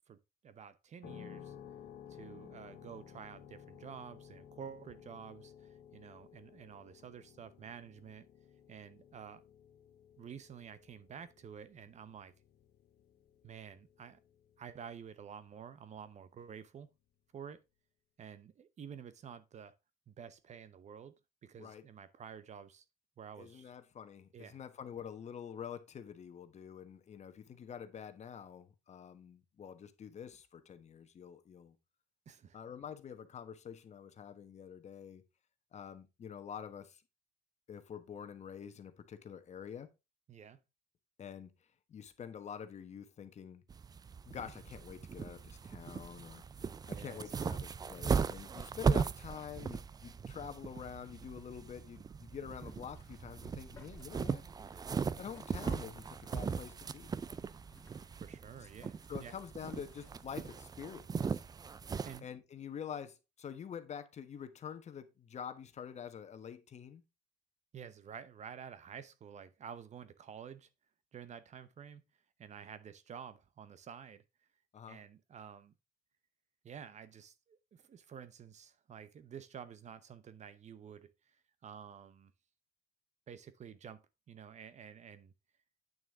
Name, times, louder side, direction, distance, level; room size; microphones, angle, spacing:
voice 1, 0.4-1.5 2.1-8.3 8.7-9.4 10.2-12.3 13.4-14.2 14.6-16.9 17.3-17.6 18.2-19.7 20.1-21.1 21.4-22.8 23.2-23.7 24.3-24.6 32.3-32.6 40.3-40.6 46.9-47.2 58.2-59.3 62.0-62.3 67.7-70.7 71.1-72.0 72.4-74.2 74.9-75.7 76.6-82.3 83.3-85.3, right 7 dB, 45° right, 0.9 m, -50 dB
sound 1, 1.0-15.7, left 9 dB, 75° left, 1.4 m, -56 dB
voice 2, 23.4-31.8 32.5-35.2 35.7-37.0 37.7-39.9 41.2-41.5 41.9-43.6 44.2-54.4 55.2-57.1 59.1-61.4 62.2-67.0 74.7-75.0, left 8 dB, 40° left, 1.2 m, -47 dB
sound 2, 43.7-62.2, right 6 dB, 25° right, 0.4 m, -38 dB
Boiling, 52.6-60.5, left 1 dB, 15° left, 2.9 m, -61 dB
9.0 x 6.2 x 3.6 m
cardioid pair, 110°, 17 cm